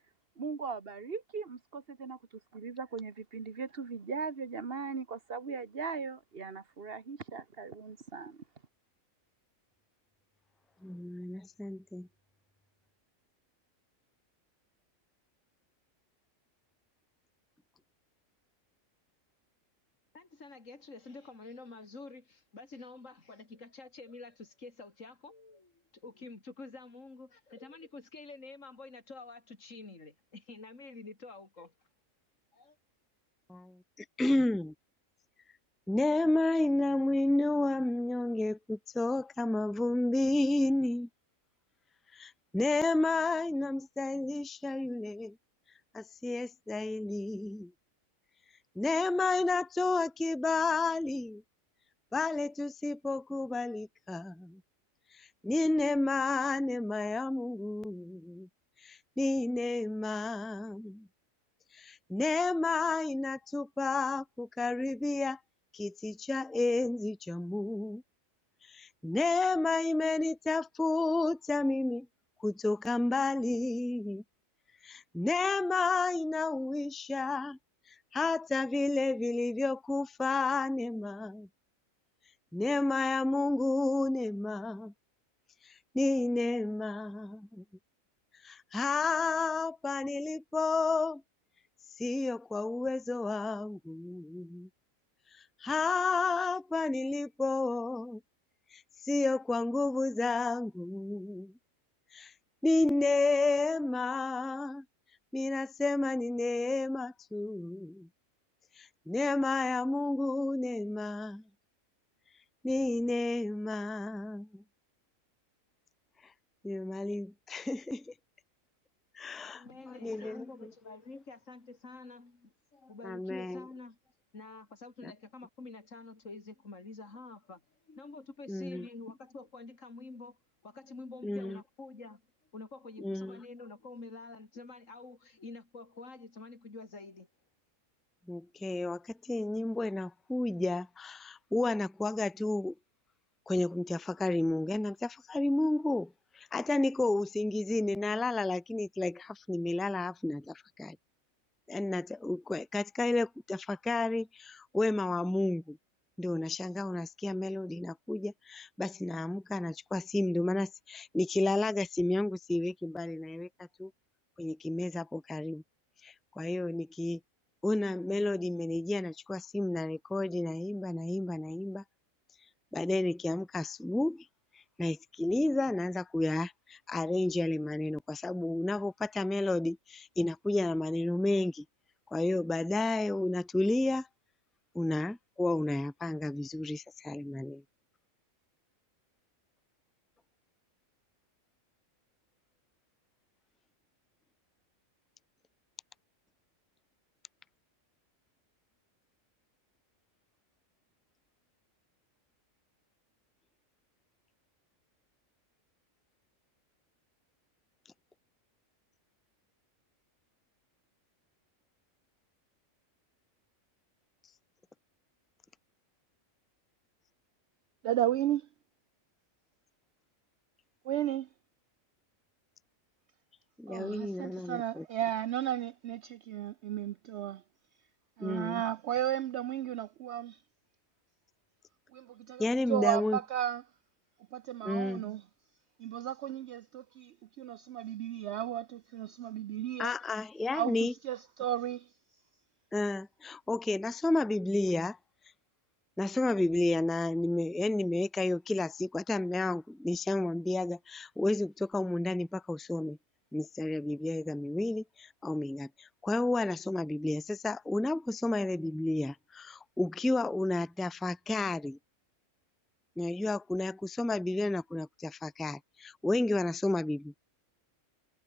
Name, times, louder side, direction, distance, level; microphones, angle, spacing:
voice 1, 0.4-2.2 2.5-8.4, right 5 dB, 45° right, 1.8 m, -39 dB
voice 2, 10.8-12.1 33.5-34.7 35.9-41.1 42.1-45.3 45.9-47.7 48.8-51.4 52.1-54.6 55.2-58.5 58.8-61.1 61.7-65.4 65.7-68.0 68.7-72.1 72.4-74.2 74.8-77.6 78.1-81.5 82.5-84.9 85.6-87.6 88.4-91.2 92.0-94.7 95.6-98.2 98.7-101.5 102.1-102.3 102.6-104.8 105.3-108.1 108.8-111.4 112.6-114.6 116.6-118.1 119.1-120.7 123.0-123.6 125.0-125.1 128.5-128.9 131.2-131.6 133.0-133.4 138.3-142.7 143.5-151.0 151.7-155.8 156.2-163.9 164.4-165.6 166.0-167.2 167.6-171.8 172.7-174.3 174.8-181.6 182.1-184.1 184.7-187.6 223.6-224.8 228.2-228.6 232.4-233.2 234.6-235.0 239.8-240.9 242.7-245.0 246.0-253.0 253.3-261.8 263.0-267.1, left 2 dB, ahead, 0.7 m, -31 dB
voice 3, 20.1-31.7 32.5-32.8 119.5-124.0 124.3-127.6 127.9-130.4 130.6-132.2 132.5-137.3, left 3 dB, 70° left, 3.8 m, -48 dB
voice 4, 217.8-218.5 220.9-221.3 223.7-227.4 228.2-230.4 231.9-233.6 234.3-235.2 235.8-239.9 240.5-241.9, right 11 dB, 65° right, 0.8 m, -34 dB
omnidirectional pair, 1.4 m